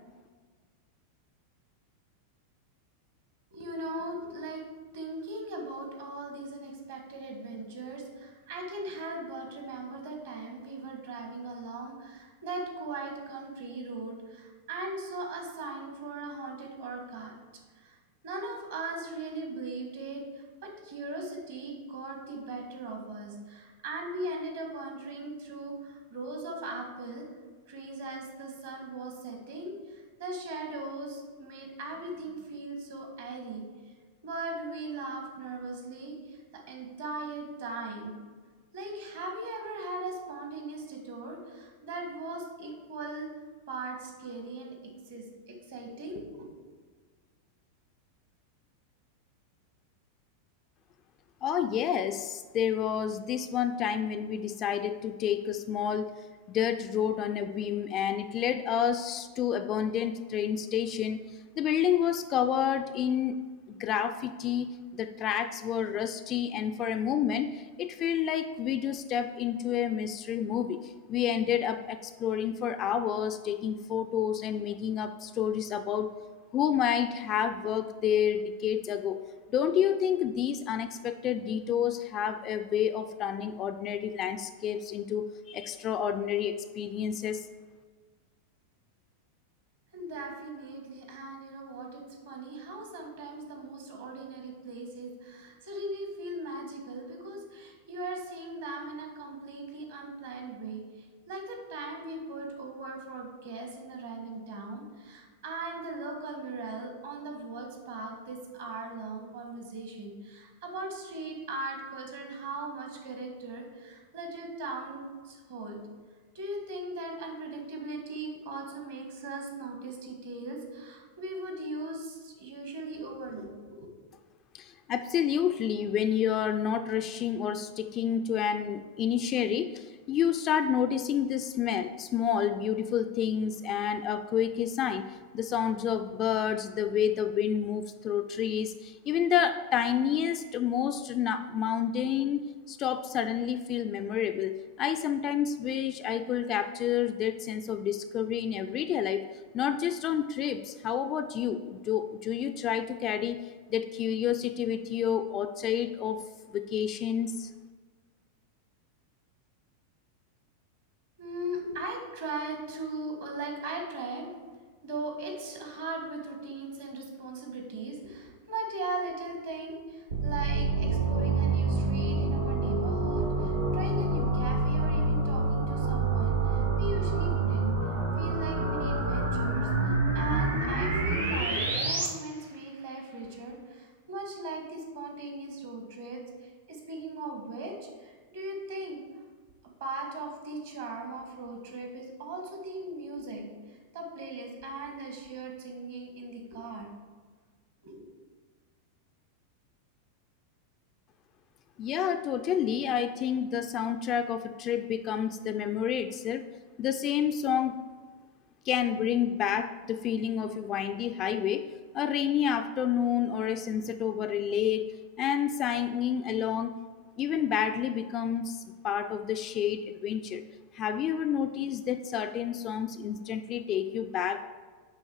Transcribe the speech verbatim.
You know, like thinking about all these unexpected adventures, I can help but remember the time we were driving along that quiet country road and saw a sign for a haunted orchid. None of us really believed it, but curiosity got the better of us, and we ended up wandering through rows of apple trees as the sun was setting. The shadows made everything feel so airy, but we laughed nervously the entire time. Like, have you ever had a spontaneous detour that was equal parts scary and exis- exciting? Oh, yes, there was this one time when we decided to take a small dirt road on a whim and it led us to abandoned train station. The building was covered in graffiti, the tracks were rusty, and for a moment it felt like we do step into a mystery movie. We ended up exploring for hours, taking photos and making up stories about who might have worked there decades ago. Don't you think these unexpected detours have a way of turning ordinary landscapes into extraordinary experiences? Definitely, and you know what? It's funny how sometimes the most ordinary places suddenly feel magical because you are seeing them in a completely unplanned way. Like the time we pulled over for gas in a random town, and the local mural on the wall sparked this hour long conversation about street art, culture, and how much character little towns hold. Do you think that unpredictability also makes us notice details we would use usually overlook? Absolutely. When you are not rushing or sticking to an initiatory, you start noticing the smell, small, beautiful things and a quirky sign. The sounds of birds, the way the wind moves through trees, even the tiniest, most na- mountain stops suddenly feel memorable. I sometimes wish I could capture that sense of discovery in everyday life, not just on trips. How about you? Do, do you try to carry that curiosity with you outside of vacations? Hmm, I try to, uh, like, I try, though it's hard with routines and responsibilities. But yeah, little thing like exploring a new street in our neighborhood, trying a new cafe, or even talking to someone we usually wouldn't feel like mini adventures. And I feel like those moments make life richer, much like the spontaneous road trips. Speaking of which, do you think a part of the charm of road trip is also the music, the playlist, and the shared singing in the car? Yeah, totally. I think the soundtrack of a trip becomes the memory itself. The same song can bring back the feeling of a windy highway, a rainy afternoon, or a sunset over a lake, and singing along even badly becomes part of the shared adventure. Have you ever noticed that certain songs instantly take you back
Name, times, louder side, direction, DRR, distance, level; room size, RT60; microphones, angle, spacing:
voice 1, 3.5-4.6 4.9-17.3 17.7-18.0 18.2-27.3 27.7-33.6 34.2-38.2 38.7-43.3 43.7-46.6 89.9-115.8 116.3-123.9 161.2-164.3 164.8-177.7 178.1-189.0 189.8-196.9 197.8-198.1, right 2 dB, 60° right, 2 dB, 1.5 m, -39 dB
voice 2, 51.4-56.1 56.5-61.2 61.6-63.4 63.7-76.1 76.5-79.2 79.5-87.5 124.5-149.3 149.5-153.4 153.7-156.2 156.5-157.5 201.8-206.4 206.8-207.8 208.6-211.6 211.9-214.9 215.2-216.7 217.2-220.4 220.7-224.4, left 9 dB, 35° left, 8 dB, 0.3 m, -29 dB
sound 1, 170.1-182.1, right 3 dB, 75° right, 1.3 m, -27 dB
8.9 x 3.5 x 4.7 m, 1.5 s
figure-of-eight pair, 90°, 0 cm